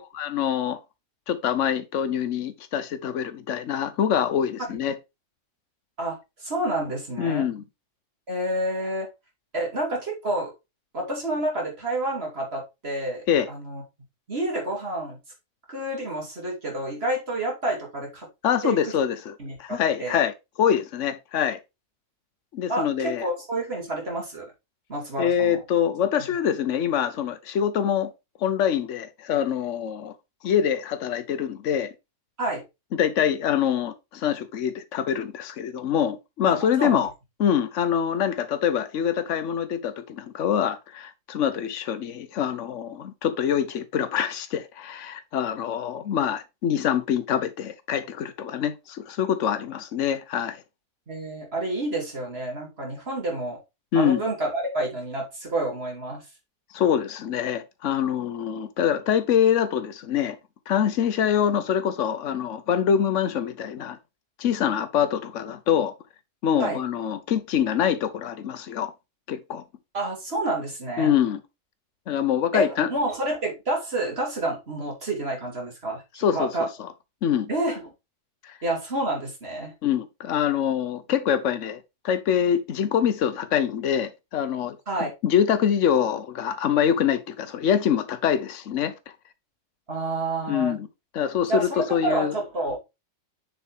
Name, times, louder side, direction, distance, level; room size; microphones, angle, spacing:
voice 1, 0.1-0.8 1.3-4.9 7.2-7.6 13.3-13.5 18.4-20.3 20.6-21.6 22.5-23.3 25.2-28.1 28.4-30.1 30.4-31.9 32.9-37.1 37.4-50.6 53.9-54.2 56.7-60.4 60.7-64.0 64.4-65.9 66.4-68.9 69.3-69.6 71.0-71.4 72.1-72.9 76.2-76.5 77.2-77.5 78.4-78.5 79.8-88.9 90.5-90.9 91.1-92.3, left 9 dB, 75° left, 1.2 m, -25 dB
voice 2, 6.0-7.5 8.3-9.1 9.5-10.5 10.9-13.8 14.3-15.2 15.7-18.3 18.6-18.9 19.4-20.2 22.7-24.5 24.9-25.6 32.4-32.6 36.5-37.0 51.1-53.6 53.9-56.2 66.6-66.8 69.9-71.1 72.5-76.7 77.5-77.9 78.6-79.7 84.9-85.1 89.9-90.8 91.5-92.8, right 1 dB, 55° right, 3.3 m, -29 dB
7.0 x 5.7 x 3.6 m
omnidirectional pair, 1.3 m